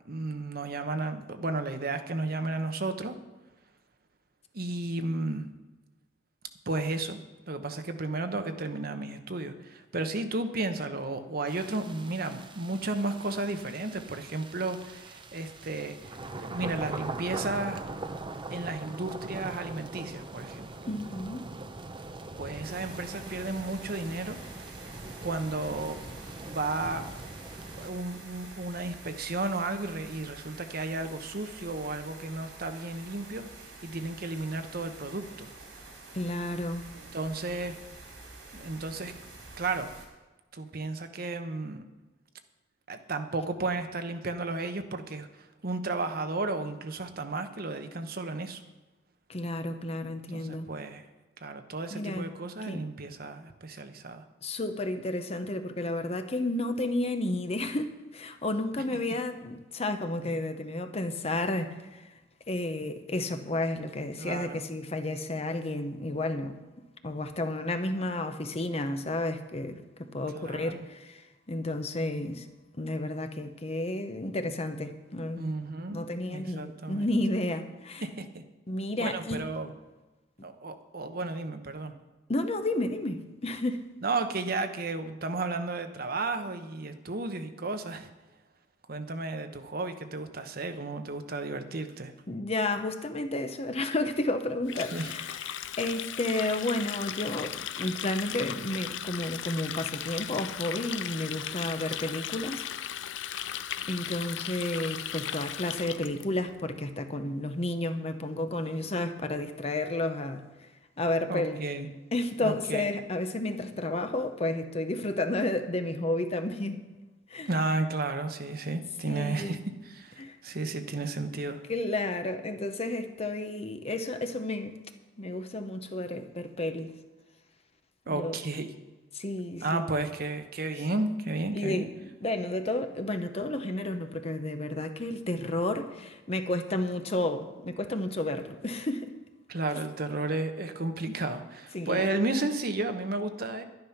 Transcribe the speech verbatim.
nos llaman a, bueno, la idea es que nos llamen a nosotros y pues eso. Lo que pasa es que primero tengo que terminar mis estudios. Pero sí, tú piénsalo, o, o hay otros, mira, muchas más cosas diferentes. Por ejemplo, este, mira, las limpiezas en las industrias alimenticias, por ejemplo. Uh-huh. Pues esas empresas pierden mucho dinero cuando va un, una inspección o algo y, re, y resulta que hay algo sucio o algo que no está bien limpio y tienen que eliminar todo el producto. Claro. Entonces, entonces, claro, tú piensas que mmm, tampoco pueden estar limpiándolos ellos porque un trabajador o incluso hasta más que lo dedican solo en eso. Claro, claro, entiendo. Entonces, pues, claro, todo ese Mira, tipo de cosas es limpieza especializada. Súper interesante, porque la verdad que no tenía ni idea o nunca me había, ¿sabes? Como que detenido a pensar eh, eso, pues, lo que decías claro. de que si fallece alguien, igual no. O hasta en una misma oficina, ¿sabes? Que, que puede ocurrir. Claro. Entonces, de verdad que, que interesante. No, uh-huh. no tenía ni, ni idea. Mira. Bueno, y... pero. O, o, bueno, dime, perdón. No, no, dime, dime. No, que ya que estamos hablando de trabajo y estudios y cosas. Cuéntame de tus hobbies, qué te gusta hacer, cómo te gusta divertirte. Ya, justamente eso era lo que te iba a preguntar. Este, bueno, yo realmente me, como, como pasatiempo o hobby me gusta ver películas. Entonces, pues toda clase de películas, porque hasta con los niños me pongo con ellos, ¿sabes? Para distraerlos a, a ver películas. Okay. Entonces, okay. a veces mientras trabajo, pues estoy disfrutando de, de mi hobby también. Ah, claro, sí, sí, sí. Tiene... Sí, sí, tiene sentido. Claro, entonces estoy... Eso, eso me... Me gusta mucho ver, ver pelis. Ok. Sí, sí. Ah, pues qué, qué bien, qué bien. Qué y de, bien. Bueno, de todo, bueno, todos los géneros no, porque de verdad que el terror me cuesta mucho, me cuesta mucho verlo. Claro, el terror es, es complicado. Sí, pues claro. El mío es sencillo, a mí me gusta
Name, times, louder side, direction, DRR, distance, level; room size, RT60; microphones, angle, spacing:
voice 1, 0.1-3.1 4.5-5.4 6.7-7.2 7.5-17.8 18.5-20.7 22.4-24.4 25.2-26.0 26.5-27.0 27.8-33.5 33.8-35.5 37.1-37.8 38.5-39.1 39.6-39.9 40.5-41.8 42.9-45.3 45.6-48.6 50.3-51.0 51.4-54.2 64.2-64.6 70.3-70.8 75.4-77.2 78.0-78.4 79.0-79.7 80.4-81.9 84.0-88.1 88.9-92.1 94.9-95.1 111.3-111.9 112.4-112.8 117.5-121.6 128.1-128.7 129.6-131.9 139.5-143.6, right 2 dB, 50° right, 8 dB, 1.0 m, -33 dB
sound 1, 11.5-27.9, right 2 dB, 25° right, 0.7 m, -42 dB
voice 2, 20.9-21.4 36.1-36.8 49.3-50.7 51.9-52.3 52.7-52.8 54.4-62.0 62.5-66.6 67.0-69.8 70.1-72.5 72.8-75.5 75.9-78.0 78.7-79.4 82.3-83.8 92.3-102.6 103.9-110.4 111.0-111.6 112.1-116.8 117.3-117.6 119.0-119.6 120.2-120.4 121.7-124.8 125.2-126.9 128.1-128.4 129.1-129.8 130.8-130.9 131.5-139.1 141.7-142.1, left 2 dB, 35° left, 8 dB, 0.9 m, -32 dB
sound 2, 22.6-40.0, right 3 dB, 90° right, 4.3 m, -48 dB
Water tap faucet, 94.6-106.2, left 10 dB, 75° left, 0.5 m, -37 dB
11.5 x 10.5 x 5.8 m, 1.2 s
head